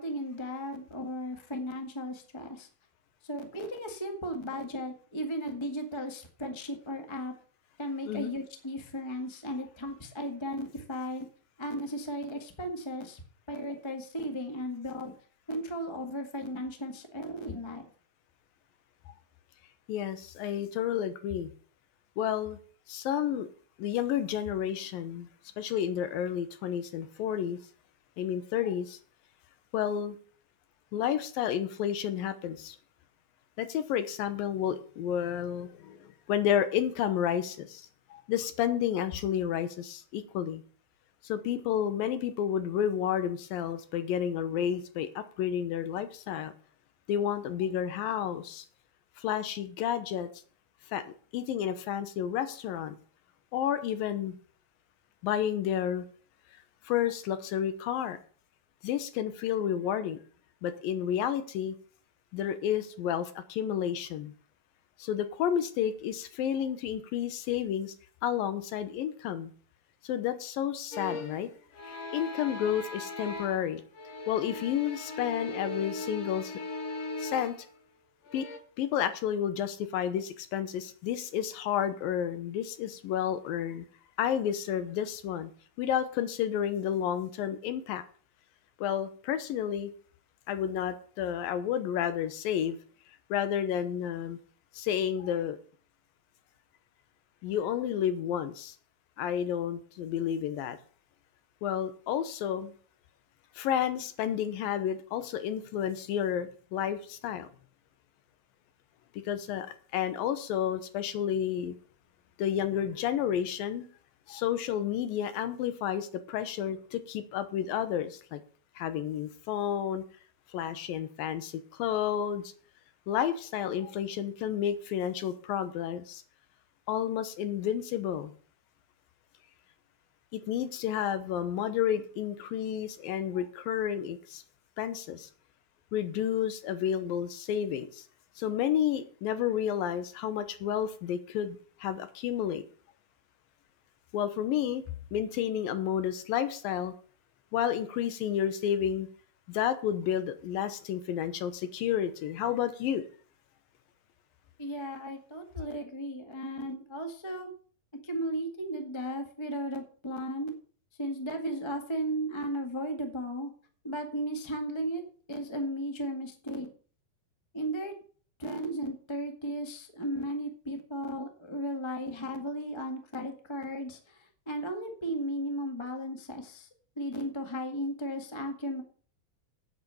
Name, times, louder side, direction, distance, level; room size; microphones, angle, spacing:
voice 1, 0.0-2.7 3.2-7.3 7.8-11.3 11.6-13.2 13.5-15.1 15.5-17.8 154.6-157.5 158.0-160.5 161.0-163.5 163.8-166.7 167.5-167.9 168.4-176.7 177.0-178.8, equal, 35° left, 0.4 m, -35 dB
voice 2, 19.9-21.5 22.2-22.6 22.9-23.5 23.8-25.3 25.6-27.6 28.2-29.0 29.7-30.2 30.9-32.8 33.6-40.6 41.2-46.5 47.1-48.6 49.2-50.3 50.9-53.0 53.5-54.4 55.2-56.1 56.8-58.2 58.8-60.2 60.6-61.8 62.3-64.3 65.0-67.9 68.2-69.5 70.0-71.5 71.9-73.8 74.3-76.6 77.2-77.5 78.3-78.5 78.8-83.8 84.2-85.5 85.8-88.0 88.8-89.9 90.5-92.8 93.3-94.4 94.7-95.6 97.4-98.8 99.2-100.8 101.6-102.7 103.6-107.5 109.1-111.8 112.4-113.9 114.3-118.4 118.8-120.0 120.5-122.4 123.1-126.2 126.9-128.3 130.3-134.4 134.8-135.3 135.9-138.0 138.4-142.6 144.1-144.8 145.1-146.9 147.5-149.1 149.5-153.1, left 9 dB, 80° left, 2.7 m, -31 dB
sound 1, 70.9-71.5 71.7-73.7 73.9-77.7 78.2-78.6, left 2 dB, 50° left, 2.6 m, -39 dB
8.8 x 8.7 x 6.9 m
omnidirectional pair, 4.2 m